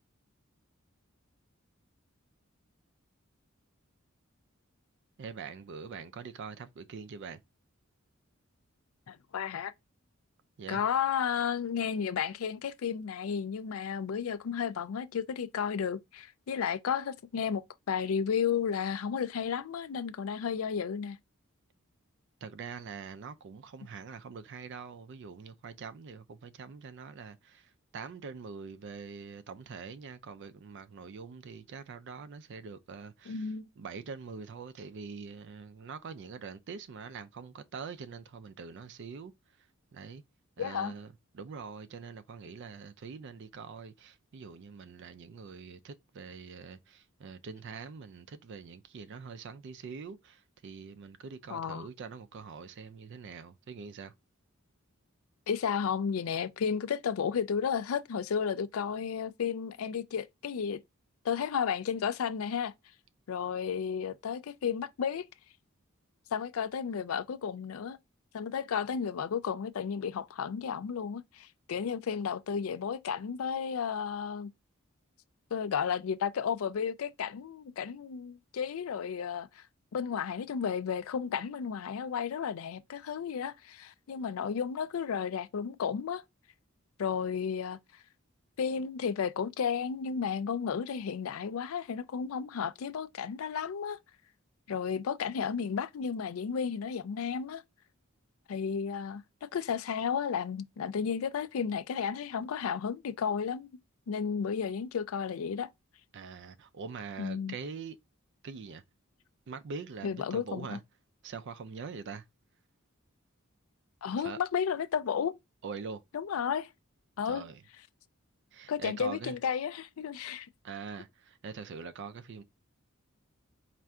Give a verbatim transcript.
Ê bạn, bữa bạn có đi coi Tháp Bữa Kiên chưa bạn? Khoa hả? Có Dạ. ờ, nghe nhiều bạn khen cái phim này nhưng mà bữa giờ cũng hơi bận á, chưa có đi coi được. Với lại có nghe một vài review là không có được hay lắm á, nên còn đang hơi do dự nè. Thật ra là nó cũng không hẳn là không được hay đâu. Ví dụ như Khoa chấm thì cũng phải chấm cho nó là tám trên mười về tổng thể nha. Còn về mặt nội dung thì chắc đâu đó nó sẽ được uh, Ừ. bảy trên mười thôi. Tại vì ờ, nó có những cái đoạn tips mà nó làm không có tới, cho nên thôi mình trừ nó xíu. Đấy. Dạ hả? Ờ, đúng rồi, cho nên là con nghĩ là Thúy nên đi coi. Ví dụ như mình là những người thích về ờ, ờ, trinh thám, mình thích về những cái gì nó hơi xoắn tí xíu, thì mình cứ đi coi Ờ, thử cho nó một cơ hội xem như thế nào. Thúy nghĩ sao? biết sao không? Vì nè, phim của Victor Vũ thì tôi rất là thích. Hồi xưa là tôi coi phim Em đi chơi cái gì, tôi thấy hoa vàng trên cỏ xanh này ha. Rồi tới cái phim Mắt Biếc, xong mới coi tới người vợ cuối cùng nữa, xong mới tới coi tới người vợ cuối cùng cái tự nhiên bị hụt hẫng với ổng luôn á. Kiểu như phim đầu tư về bối cảnh với ờ, ờ, gọi là gì ta, cái overview cái cảnh cảnh trí rồi ờ, bên ngoài, nói chung về về khung cảnh bên ngoài á, quay rất là đẹp các thứ gì đó, nhưng mà nội dung nó cứ rời rạc lủng củng á. Rồi ờ, phim thì về cổ trang nhưng mà ngôn ngữ thì hiện đại quá thì nó cũng không hợp với bối cảnh đó lắm á. Rồi bối cảnh thì ở miền Bắc nhưng mà diễn viên thì nói giọng Nam á, thì à, nó cứ sao sao á, làm làm tự nhiên cái tới phim này cái thầy thấy không có hào hứng đi coi lắm, nên bữa giờ vẫn chưa coi là vậy đó. À, ủa Ừ. mà cái cái gì nhỉ? Mắt biết là Người vợ cuối Victor Vũ cùng hả? hả? Sao Khoa không nhớ vậy ta? Ừ, Phải. mắt biết là Victor Vũ. Ôi luôn. Đúng rồi. Ừ, Trời. có Để chàng trai coi viết cái trên cây á. À, để thật sự là coi cái phim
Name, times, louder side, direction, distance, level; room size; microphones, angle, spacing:
voice 1, 5.2-7.4 10.6-10.8 22.4-39.3 39.6-40.2 40.6-54.1 106.1-108.0 108.4-108.8 109.5-110.8 111.2-112.3 114.2-114.4 115.6-116.0 117.2-117.6 118.5-119.4 120.6-122.4, right 5 dB, 60° right, 0.4 m, -44 dB
voice 2, 9.1-9.7 10.7-21.2 33.3-33.7 40.6-40.9 51.5-51.9 55.5-60.8 61.2-62.7 63.3-65.3 66.3-68.0 68.3-74.5 75.5-79.6 79.9-86.2 87.0-87.8 88.6-94.0 94.7-97.6 98.5-103.7 104.1-105.7 107.2-107.5 110.0-110.8 114.0-115.3 116.1-116.7 117.2-117.5 118.7-120.5, left 7 dB, 80° left, 0.4 m, -33 dB
4.4 x 2.5 x 3.5 m
head